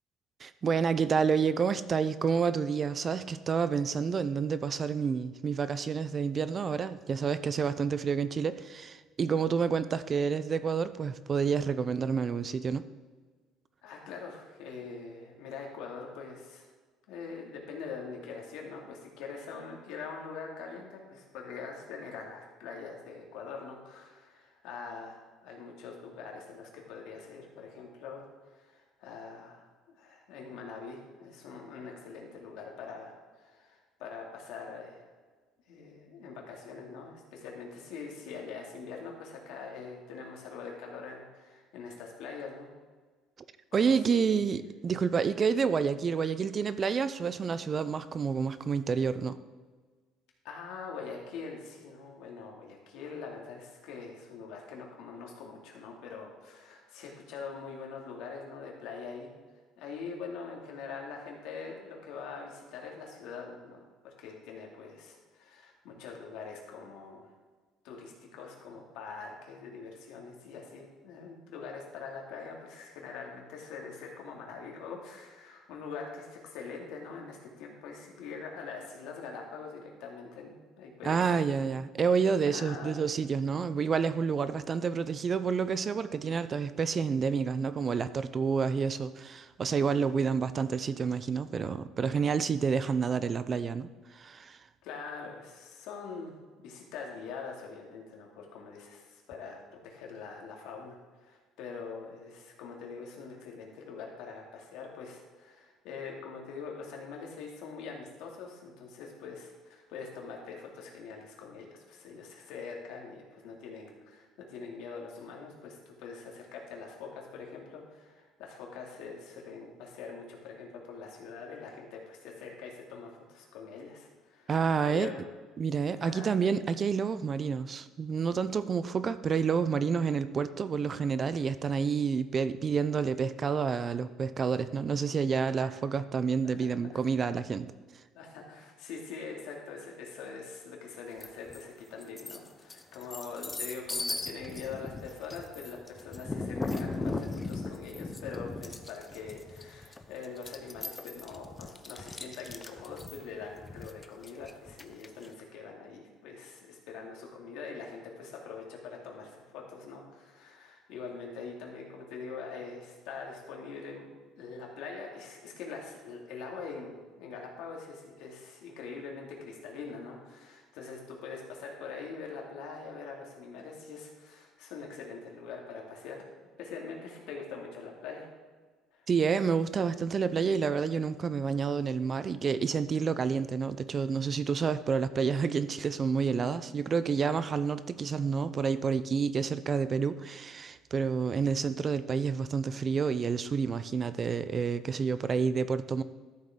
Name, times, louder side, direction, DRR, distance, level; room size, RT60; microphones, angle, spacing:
voice 1, 0.4-12.9 43.7-49.4 81.0-94.6 124.5-125.1 125.6-137.7 179.1-196.0, right 6 dB, 30° right, 13 dB, 0.4 m, -29 dB
voice 2, 13.8-16.7 17.1-29.6 30.0-35.1 35.7-42.7 43.7-44.4 50.4-59.3 59.8-67.3 67.8-81.7 82.4-83.0 94.8-124.5 124.9-125.2 126.0-126.4 136.4-137.1 138.1-164.1 164.4-176.2 176.6-178.3 178.9-179.1, left 5 dB, 80° left, 0 dB, 2.4 m, -43 dB
sound 1, 141.2-141.6 142.0-155.3, left 3 dB, 15° left, 0.6 m, -38 dB
13.0 x 7.5 x 3.7 m, 1.4 s
cardioid pair, 150°, 0 cm